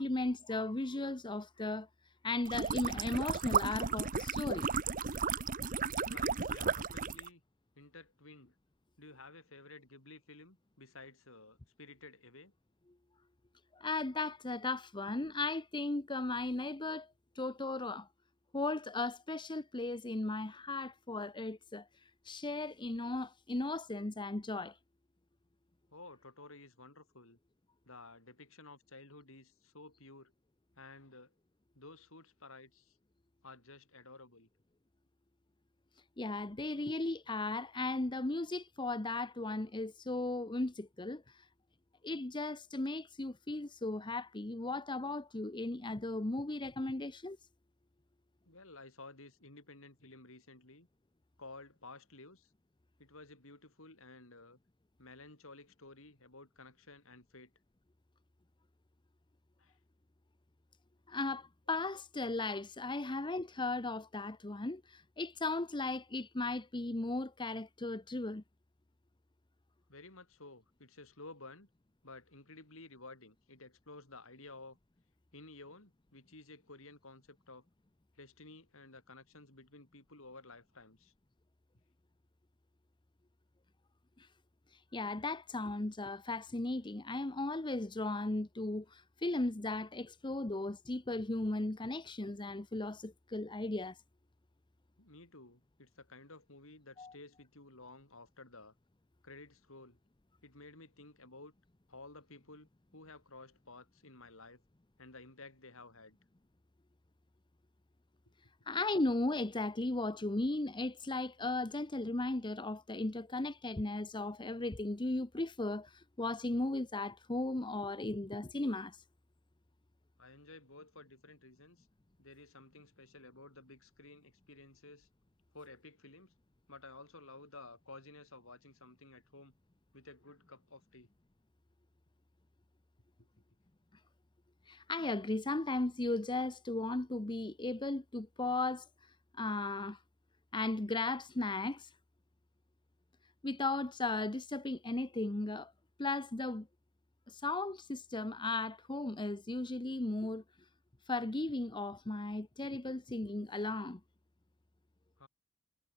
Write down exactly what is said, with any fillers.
complements the visuals of the and the em- emotional arc of the story. They are totally intertwined. Do you have a favorite Ghibli film besides uh, Spirited Away? Uh, that's a tough one. I think uh, my neighbor Totoro holds a special place in my heart for its uh, sheer inno- innocence and joy. Oh, Totoro is wonderful. The depiction of childhood is so pure, and uh, those suit sprites are just adorable. Yeah, they really are, and the music for that one is so whimsical. It just makes you feel so happy. What about you? Any other movie recommendations? Well, I saw this independent film recently called Past Lives. It was a beautiful and uh, melancholic story about connection and fate. Uh, Past lives. I haven't heard of that one. It sounds like it might be more character driven. Very much so. It's a slow burn, but incredibly rewarding. It explores the idea of in which is a Korean concept of destiny and the connections between people over lifetimes. Yeah, that sounds uh, fascinating. I am always drawn to films that explore those deeper human connections and philosophical ideas. Me too. It's the kind of movie that stays with you long after the credits roll. It made me think about all the people who have crossed paths in my life and the impact they have had. I know exactly what you mean. It's like a gentle reminder of the interconnectedness of everything. Do you prefer watching movies at home or in the cinemas? I enjoy both for different reasons. There is something special about the big screen experiences for epic films, but I also love the coziness of watching something at home with a good cup of tea. I agree. Sometimes you just want to be able to pause uh, and grab snacks without uh, disturbing anything. Uh, Plus, the sound system at home is usually more forgiving of my terrible singing along.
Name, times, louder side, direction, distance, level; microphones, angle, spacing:
voice 1, 0.0-1.9 2.2-4.7 13.7-18.1 18.5-21.9 22.2-24.8 36.2-41.4 42.0-47.4 61.1-68.4 84.2-84.3 84.9-94.0 97.0-97.1 108.7-119.0 134.7-138.9 139.3-140.0 140.5-141.9 143.4-145.7 146.0-146.7 147.3-150.4 151.1-154.0, left 2 dB, 20° left, 0.8 m, -36 dB
sound 1, 2.5-7.3, right 5 dB, 40° right, 1.2 m, -34 dB
voice 2, 5.9-7.4 7.8-8.6 9.0-12.5 25.9-27.4 27.9-30.3 30.8-31.3 31.7-33.0 33.4-34.5 48.5-50.9 51.4-52.5 53.0-54.6 55.0-57.5 59.6-59.8 69.9-71.7 72.0-74.8 75.3-77.6 78.2-81.1 95.0-98.7 99.2-100.0 100.4-101.5 101.9-104.6 105.0-106.2 120.2-121.9 122.2-125.1 125.5-126.3 126.7-129.5 129.9-131.1 155.2-155.3, left 3 dB, 65° left, 5.4 m, -54 dB
head